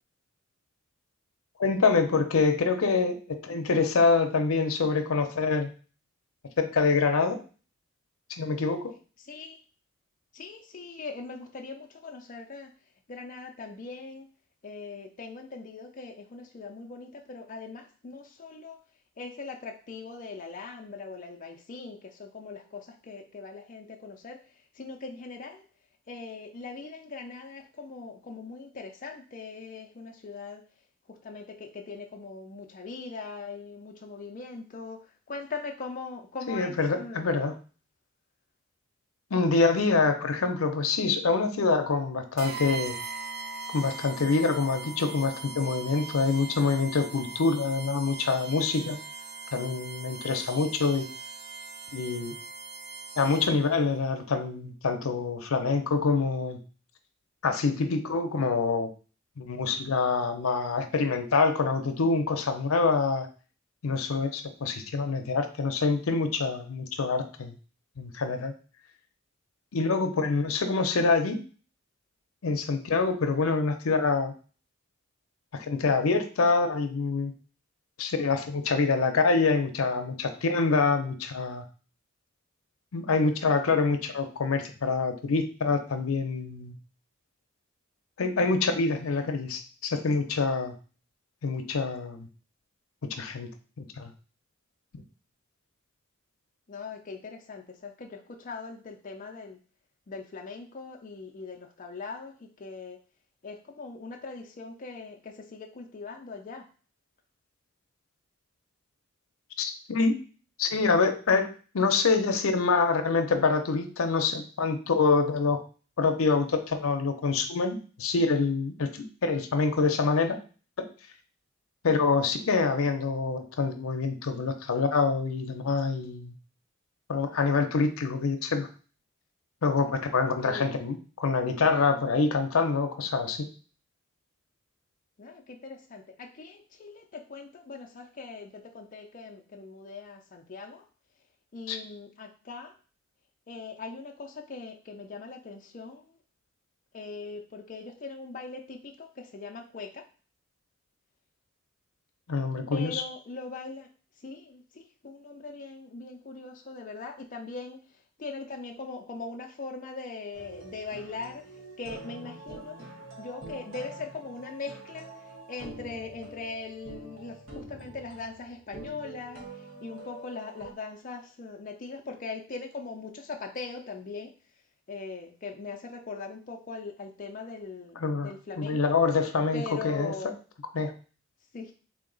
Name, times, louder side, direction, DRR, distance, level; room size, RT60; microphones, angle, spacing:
voice 1, 1.6-5.7 6.6-7.4 8.3-8.9 36.5-37.5 39.3-42.9 43.7-49.0 49.5-51.1 51.9-52.3 53.2-56.6 57.4-58.9 59.4-63.3 63.8-67.6 68.0-68.5 69.7-71.4 72.4-74.3 75.5-77.3 78.0-81.6 82.9-86.8 88.2-90.7 91.4-92.3 93.2-93.5 93.8-94.1 94.9-95.0 109.6-110.2 110.6-111.5 111.7-115.6 116.0-120.4 121.8-126.3 127.1-128.7 129.6-133.5 141.7-141.8 152.3-153.0 178.0-178.3 178.6-180.1 180.7-180.9, left 4 dB, 85° left, 7 dB, 0.6 m, -26 dB
voice 2, 9.2-9.6 10.3-12.7 13.1-14.3 14.6-18.8 19.2-24.4 24.7-25.7 26.1-30.6 31.1-37.3 89.0-89.3 96.7-99.6 100.1-103.0 103.4-106.6 130.4-130.8 135.2-140.9 141.5-142.7 143.5-146.1 146.9-150.0 152.7-153.9 154.2-157.8 158.2-161.4 161.8-162.9 163.2-165.1 165.5-174.3 174.9-178.8 179.5-180.4 181.5-181.7, left 4 dB, 40° left, 3 dB, 0.4 m, -40 dB
sound 1, 42.4-53.7, right 4 dB, 50° right, 0.5 m, -40 dB
sound 2, 160.3-170.7, right 2 dB, 75° right, 1.3 m, -45 dB
3.6 x 2.8 x 3.8 m, 0.38 s
head